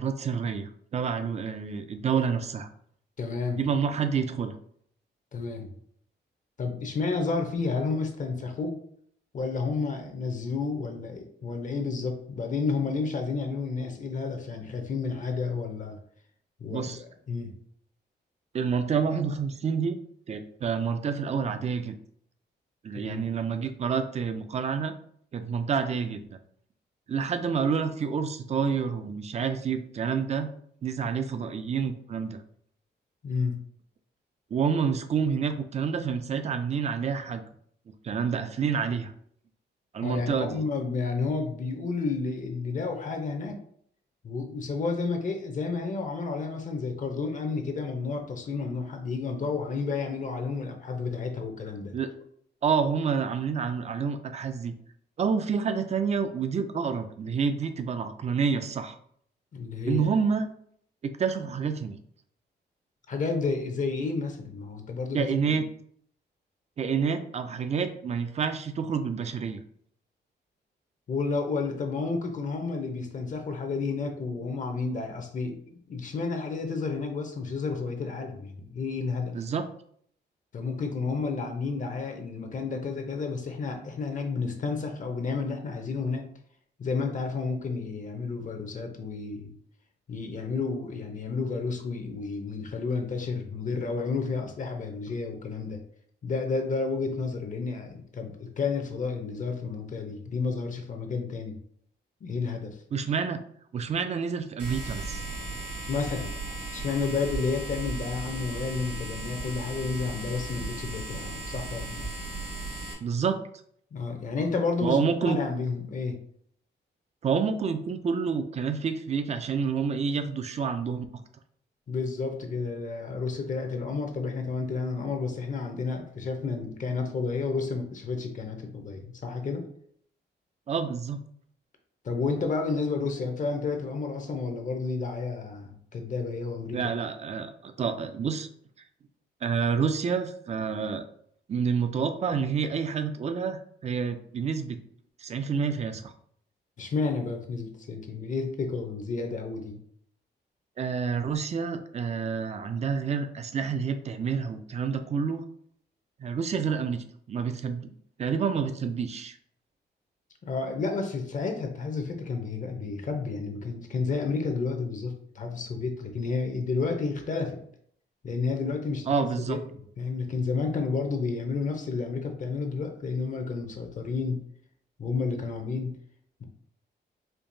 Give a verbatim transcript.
قناة سرية تبع ال- آه، الدولة نفسها. دي تمام. ممنوع حد يدخلها. تمام. طب اشمعنى ظهر فيها؟ هل هم استنسخوه ولا هم نزلوه ولا ايه ولا ايه بالظبط؟ بعدين هم ليه مش عايزين يعلنوا للناس؟ ايه الهدف يعني؟ خايفين من حاجة ولا بص، ولا مم. المنطقة واحد وخمسين دي كانت منطقة في الأول عادية جدا. يعني تمام. لما جيت قرأت مقال عنها كانت منطقة عادية جدا، لحد ما قالوا لك في قرص طاير ومش عارف ايه الكلام ده، نزل عليه فضائيين والكلام ده، مم. وهم مسكوهم هناك والكلام ده، فمن ساعتها عاملين عليها حجر والكلام ده، قافلين عليها على اه يعني المنطقة دي. هم يعني هو بيقول اللي اللي لقوا حاجة هناك و- وسابوها زي ما كي زي ما هي، وعملوا عليها مثلا زي كاردون امن كده، ممنوع التصوير، ممنوع حد يجي منطقة، وعمالين بقى يعملوا عليهم الابحاث بتاعتها والكلام ده. ل- اه هما عاملين عن- عليهم الأبحاث دي. أو في حاجة تانية ودي الأقرب، اللي هي دي تبقى العقلانية الصح، اللي إن هي هما اكتشفوا حاجات هناك. حاجات زي زي ايه مثلا؟ ما هو انت برضه لازم. كائنات كائنات أو حاجات ما ينفعش تخرج بالبشرية. ولا ولا طب ما هو ممكن يكونوا هم اللي بيستنسخوا الحاجه دي هناك وهم عاملين ده اصل. اشمعنى الحاجه دي تظهر هناك بس ومش تظهر في بقيه العالم؟ يعني ايه إيه الهدف؟ بالظبط. فممكن يكونوا هم اللي عاملين دعايه ان المكان ده كذا كذا، بس احنا احنا هناك بنستنسخ او بنعمل اللي احنا عايزينه هناك. زي ما انت عارف هم ممكن يعملوا فيروسات ويعملوا يعني يعملوا فيروس وي- وي- ويخلوه ينتشر مضر، او يعملوا فيها اسلحه بيولوجيه والكلام ده. ده ده ده وجهه نظري، لان طب الكائن الفضائي اللي ظهر في المنطقه دي ليه ما ظهرش في مكان تاني؟ ايه الهدف؟ واشمعنى واشمعنى نزل في أمريكا بس؟ مثلا اشمعنى البلد اللي هي بتعمل بقى عم وبلد متبنيه كل حاجه ينزل عندها بس ما ينزلش في بقية العالم، صح ولا بالظبط. لا؟ اه يعني انت برضو مش فهو مقتنع ممكن بيهم ايه؟ فهو ممكن يكون كله كلام فيك فيك عشان هم ايه ياخدوا الشو عندهم اكتر. بالظبط كده. ده روسيا طلعت القمر، طب احنا كمان طلعنا القمر، بس احنا عندنا اكتشفنا الكائنات فضائيه وروسيا ما اكتشفتش الكائنات الفضائيه، صح كده؟ اه بالظبط. طب وانت بقى بالنسبه لروسيا فعلا طلعت القمر اصلا، ولا برضه دي دعايه كدابه هي لا وامريكا؟ لا. آه طب بص، آه روسيا ف من المتوقع ان هي اي حاجه تقولها هي بنسبه تسعين في المية فهي صح. اشمعنى بقى بنسبه تسعين في المية؟ ايه الثقه زياده قوي دي؟ آه روسيا آه عندها غير الاسلحه اللي هي بتعملها والكلام ده كله. آه روسيا غير امريكا، ما بتخبي تقريبا، ما بتخبيش. آه لا، بس ساعتها الاتحاد السوفيتي كان بي- بيخبي يعني، ما كان كان زي امريكا دلوقتي بالظبط الاتحاد السوفيتي، لكن هي دلوقتي اختلفت، لان هي دلوقتي مش اتحاد اه سوفيتي، بالظبط. فاهم؟ لكن زمان كانوا برضو بيعملوا نفس اللي امريكا بتعمله دلوقتي، لان هم اللي كانوا مسيطرين وهم اللي كانوا عاملين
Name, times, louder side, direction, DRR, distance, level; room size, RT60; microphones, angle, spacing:
voice 1, 0.0-2.7 3.6-4.5 16.7-17.0 18.5-20.0 20.3-21.9 22.8-24.9 25.3-26.3 27.1-30.5 30.8-32.4 34.5-37.4 38.0-39.1 39.9-40.6 51.9-52.1 52.6-54.7 55.2-59.0 59.9-60.5 61.0-62.0 65.1-65.7 66.8-69.6 79.3-79.7 102.9-103.4 103.7-105.3 113.0-113.4 114.8-115.4 117.2-121.1 130.7-131.2 136.7-138.5 139.4-141.0 141.5-144.8 145.2-146.1 150.8-155.4 156.2-157.9 158.2-159.4 169.1-169.6, right 6 dB, 35° right, 9 dB, 0.4 m, -28 dB
voice 2, 3.2-3.6 5.3-5.7 6.6-8.8 9.3-16.0 16.6-16.9 17.3-17.5 23.0-23.2 33.2-33.5 40.0-43.6 44.2-51.9 59.5-60.1 63.1-65.6 71.1-79.3 80.5-86.3 86.8-89.5 90.1-95.8 96.2-101.5 102.2-102.8 105.9-106.3 106.7-112.1 113.9-116.2 121.9-129.7 132.0-136.8 146.8-149.8 160.4-167.6 168.2-169.6 170.0-174.4 175.0-175.9, left 4 dB, 45° left, 4 dB, 0.6 m, -31 dB
sound 1, 104.6-112.9, right 2 dB, 75° right, 1.6 m, -36 dB
4.5 x 2.7 x 2.6 m, 0.64 s
wide cardioid pair, 135°, 19 cm